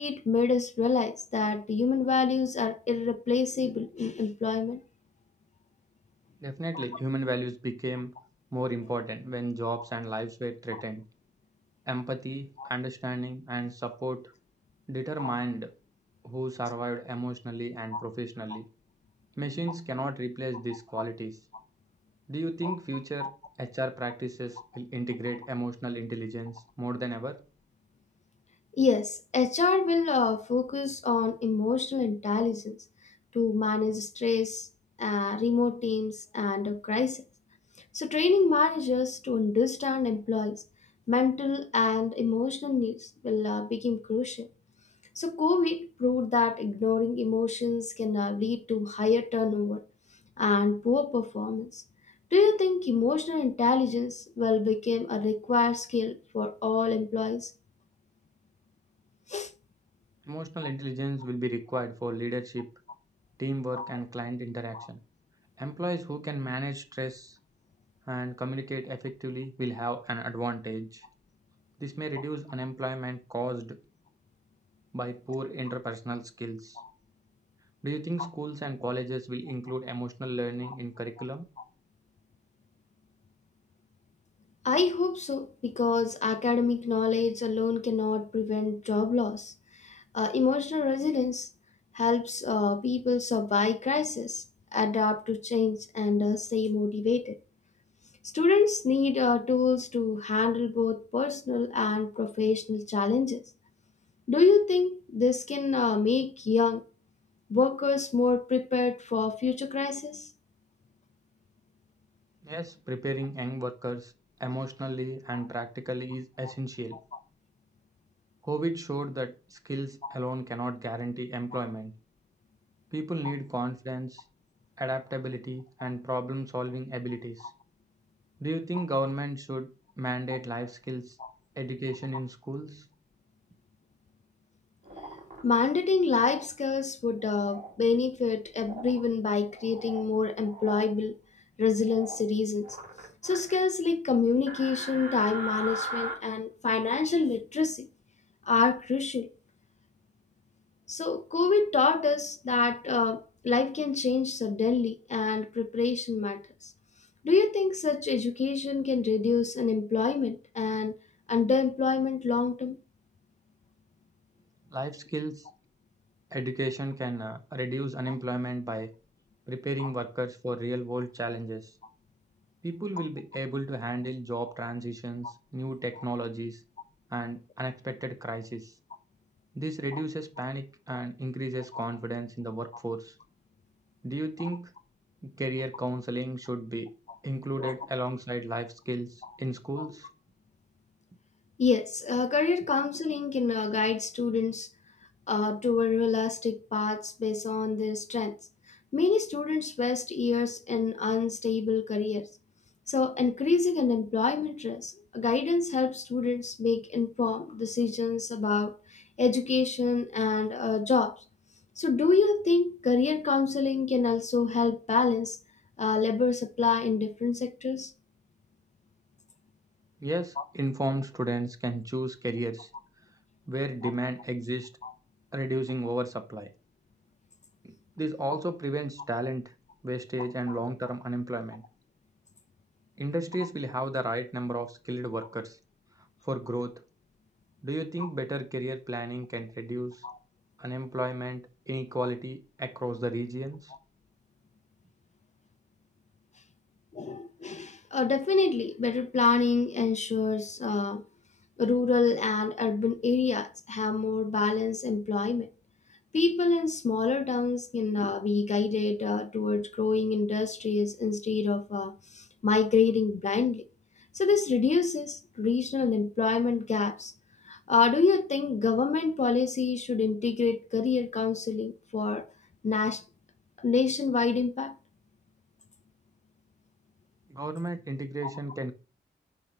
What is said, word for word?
It made us realize that the human values are irreplaceable in employment. Definitely, human values became more important when jobs and lives were threatened. Empathy, understanding, and support determined who survived emotionally and professionally. Machines cannot replace these qualities. Do you think future H R practices will integrate emotional intelligence more than ever? Yes, H R will uh, focus on emotional intelligence to manage stress, uh, remote teams, and uh, crisis. So, training managers to understand employees' mental and emotional needs will uh, become crucial. So, COVID proved that ignoring emotions can uh, lead to higher turnover and poor performance. Do you think emotional intelligence will become a required skill for all employees? Emotional intelligence will be required for leadership, teamwork, and client interaction. Employees who can manage stress and communicate effectively will have an advantage. This may reduce unemployment caused by poor interpersonal skills. Do you think schools and colleges will include emotional learning in curriculum? I hope so because academic knowledge alone cannot prevent job loss. Uh, emotional resilience helps uh, people survive crisis, adapt to change, and uh, stay motivated. Students need uh, tools to handle both personal and professional challenges. Do you think this can uh, make young workers more prepared for future crises? Yes, preparing young workers emotionally and practically is essential. COVID showed that skills alone cannot guarantee employment. People need confidence, adaptability, and problem solving abilities. Do you think government should mandate life skills education in schools? Mandating life skills would uh, benefit everyone by creating more employable, resilient citizens. So, skills like communication, time management, and financial literacy are crucial. So, COVID taught us that uh, life can change suddenly and preparation matters. Do you think such education can reduce unemployment and underemployment long term? Life skills education can uh, reduce unemployment by preparing workers for real world challenges. People will be able to handle job transitions, new technologies, and unexpected crises. This reduces panic and increases confidence in the workforce. Do you think career counseling should be included alongside life skills in schools? Yes, uh, career counseling can uh, guide students uh, toward realistic paths based on their strengths. Many students waste years in unstable careers. So, increasing unemployment risk, guidance helps students make informed decisions about education and uh, jobs. So, do you think career counseling can also help balance uh, labor supply in different sectors? Yes, informed students can choose careers where demand exists, reducing oversupply. This also prevents talent wastage and long term unemployment. Industries will have the right number of skilled workers for growth. Do you think better career planning can reduce unemployment inequality across the regions? Uh, definitely, better planning ensures uh, rural and urban areas have more balanced employment. People in smaller towns can uh, be guided uh, towards growing industries instead of uh, migrating blindly. So, this reduces regional employment gaps. Uh, do you think government policy should integrate career counseling for nas- nationwide impact? Government integration can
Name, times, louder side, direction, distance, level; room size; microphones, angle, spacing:
voice 1, 0.0-4.8 6.7-6.9 12.6-12.7 15.2-15.3 17.9-18.0 22.6-22.7 23.2-23.3 28.7-32.8 33.3-34.7 35.0-37.2 37.9-40.6 41.1-44.5 45.2-49.8 50.4-51.8 52.3-57.5 59.3-59.5 63.7-63.9 64.7-64.9 76.8-76.9 78.2-78.3 84.6-91.5 91.9-94.4 94.7-97.4 98.2-103.4 104.3-106.8 107.5-110.3 116.4-116.5 117.1-117.2 120.0-120.1 125.8-125.9 131.2-131.3 135.4-141.1 141.6-142.8 143.2-147.9 148.4-149.3 150.9-156.7 157.2-160.9 161.3-162.8 168.1-168.2 169.8-169.9 173.0-173.1 175.2-175.3 179.9-180.0 181.7-181.8 184.4-184.5 187.6-187.7 189.8-189.9 191.6-194.7 195.3-198.4 198.9-202.3 202.9-211.2 211.8-215.4 215.8-217.9 224.8-224.9 230.5-230.6 238.0-238.1 240.0-240.2 246.9-251.0 251.6-255.5 256.1-263.6 264.1-267.1 267.4-272.3 272.6-273.0 273.6-274.8 278.2-278.3, left 5 dB, 40° left, 0.5 m, -27 dB
voice 2, 6.4-8.1 8.5-11.1 11.9-14.3 14.9-15.7 16.2-18.7 19.4-21.4 22.3-23.3 23.6-27.4 60.3-62.7 63.4-65.0 65.6-67.4 68.1-71.1 71.8-73.8 74.9-76.8 77.8-81.4 112.4-114.1 114.4-117.0 118.4-121.9 122.9-124.2 124.8-127.5 128.4-129.7 130.0-131.2 131.6-132.9 164.7-165.5 166.3-168.9 169.5-171.7 172.6-176.6 177.1-178.7 179.5-183.1 184.0-184.7 185.2-186.9 187.2-190.1 220.0-222.7 223.5-224.7 225.3-226.5 227.6-229.5 229.8-231.6 233.0-235.6 236.2-236.8 237.6-240.0 240.6-243.7 277.3-278.7, right 1 dB, 20° right, 0.7 m, -34 dB
sound 1, 134.8-135.4 136.1-136.5 137.2-137.7 138.6-139.0 139.5-140.1 140.4-140.8 141.8-142.3 142.6-143.6 144.5-146.1, right 2 dB, 45° right, 2.0 m, -38 dB
5.4 x 4.4 x 5.2 m
wide cardioid pair, 145°, 19 cm